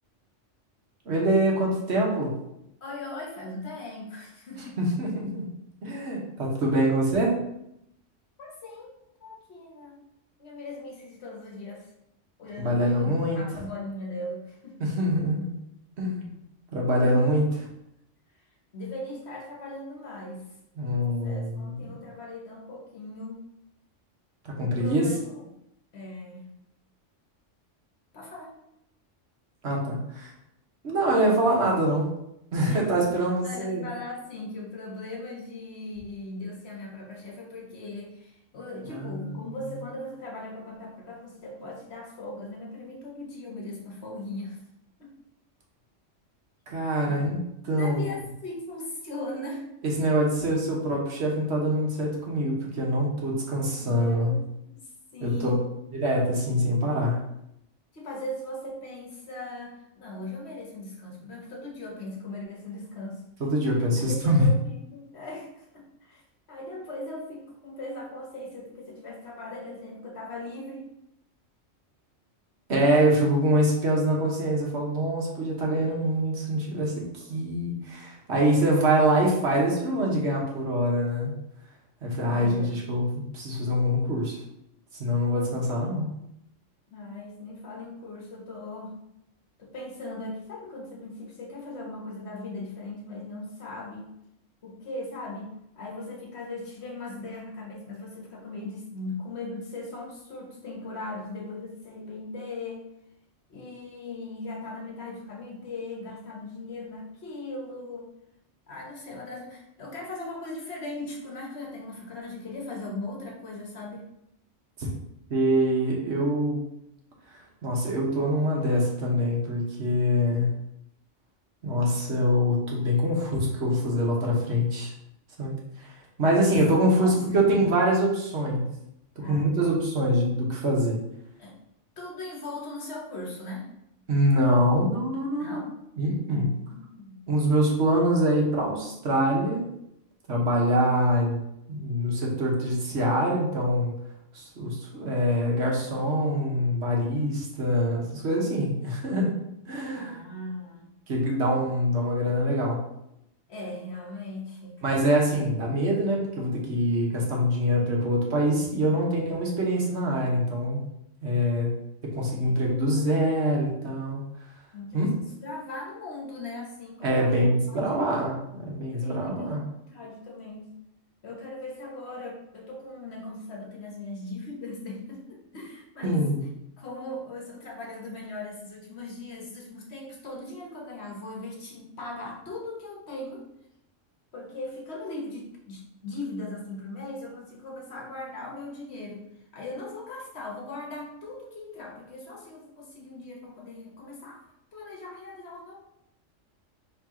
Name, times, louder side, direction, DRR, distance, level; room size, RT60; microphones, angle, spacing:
voice 1, 1.0-2.3 4.8-5.5 5.8-7.3 12.6-13.4 14.8-15.5 16.0-16.4 16.7-17.7 20.8-21.8 24.4-25.1 29.6-30.3 30.8-32.1 32.5-33.9 38.8-39.4 46.7-47.4 47.6-48.0 49.8-54.3 55.2-55.6 55.9-57.2 63.4-64.5 72.7-81.3 82.0-84.4 85.0-86.1 114.8-114.9 115.3-116.6 117.3-120.5 121.6-124.9 125.4-128.6 129.2-131.0 134.1-135.6 136.0-136.5 137.3-139.6 140.3-141.4 141.7-143.9 144.3-149.3 149.7-150.1 151.1-152.8 154.8-160.8 161.2-161.7 162.0-164.2 164.9-165.1 167.0-169.6 176.0-176.4, equal, 60° right, -2 dB, 1.3 m, -24 dB
voice 2, 2.8-4.9 8.4-8.9 9.2-10.0 10.4-11.9 12.4-14.8 18.3-18.4 18.7-20.4 21.0-23.4 24.5-25.2 25.9-26.5 28.1-28.5 32.7-33.0 33.4-44.6 45.0-45.1 47.1-47.2 47.8-49.6 53.4-54.4 54.7-54.8 55.1-55.7 57.9-63.2 64.0-66.2 66.5-70.9 82.3-82.8 86.9-89.0 89.6-94.1 94.6-95.5 95.8-102.9 103.5-108.1 108.7-114.1 126.4-126.5 127.0-127.5 129.2-129.8 131.4-131.5 132.0-133.7 135.4-135.7 136.3-137.2 150.0-150.8 153.5-154.8 158.9-159.1 162.4-163.2 164.7-167.4 167.9-168.0 168.9-170.7 171.2-176.3 176.8-183.4 184.3-189.2 189.5-194.4 194.7-195.7, left 2 dB, 60° left, -1 dB, 1.3 m, -39 dB
4.5 x 3.2 x 3.6 m, 0.80 s
omnidirectional pair, 1.3 m